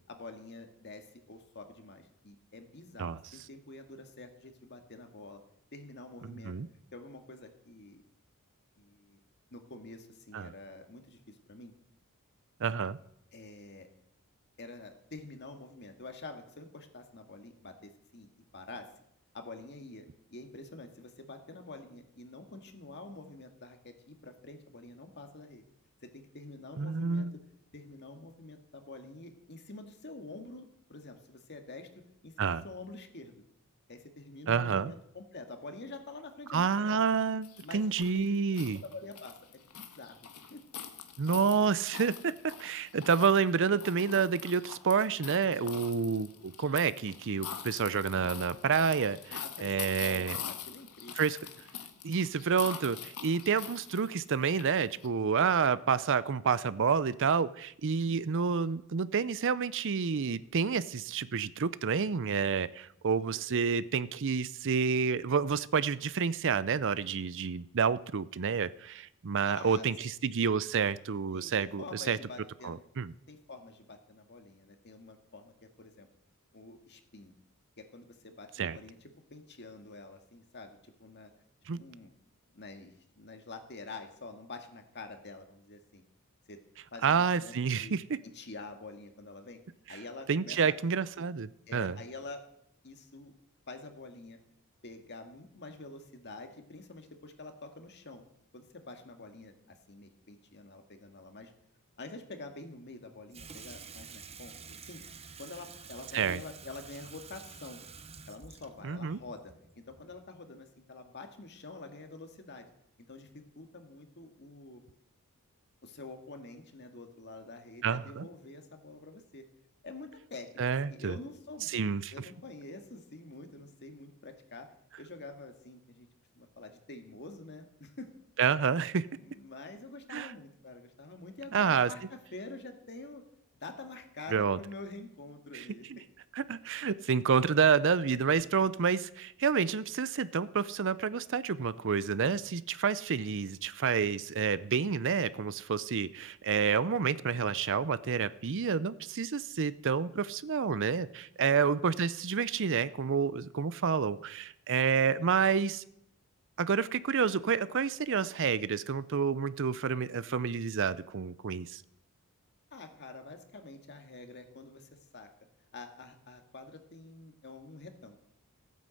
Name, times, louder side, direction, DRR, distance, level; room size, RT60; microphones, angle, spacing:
voice 1, 0.1-5.4 5.7-6.6 6.9-8.0 8.8-9.2 9.5-11.7 13.3-13.9 14.6-18.9 19.3-25.6 26.0-27.3 27.7-31.9 32.2-33.4 33.9-37.0 37.6-37.8 38.1-38.2 38.5-40.6 49.3-51.2 58.0-58.2 63.5-63.6 69.5-69.8 71.3-72.8 73.3-76.1 76.5-77.3 77.8-81.3 81.8-82.1 82.5-86.0 86.5-86.6 86.9-87.5 87.8-88.0 88.2-89.6 89.9-90.7 91.7-92.4 92.8-93.4 93.7-94.4 94.8-98.2 98.5-101.5 102.0-105.0 105.4-107.8 108.3-112.7 113.0-114.8 115.8-119.5 119.8-121.7 122.1-124.7 125.0-126.1 126.4-128.1 129.2-133.2 133.5-136.1 151.4-151.9 155.0-155.6 162.7-165.3 165.7-168.2, left 2 dB, 50° left, 6 dB, 2.0 m, -47 dB
voice 2, 12.6-13.0 26.8-27.3 32.4-32.6 34.5-34.9 36.5-37.5 37.7-38.8 41.2-50.4 51.2-51.4 52.0-72.2 72.6-73.1 78.6-78.8 81.7-81.8 87.0-88.2 90.3-92.0 106.1-106.4 108.8-109.2 117.8-118.3 120.6-121.2 121.6-122.1 128.4-129.1 130.1-130.3 131.5-131.9 134.3-134.6 135.5-135.6 135.9-136.0 136.3-155.8 156.6-161.8, right 6 dB, 60° right, 17 dB, 0.6 m, -29 dB
sound 1, 37.4-55.1, left 8 dB, 80° left, 1.5 m, -44 dB
Water tap faucet / Sink (filling or washing), 103.3-110.3, right 6 dB, 30° right, 0.9 m, -50 dB
16.0 x 9.4 x 7.8 m, 0.74 s
head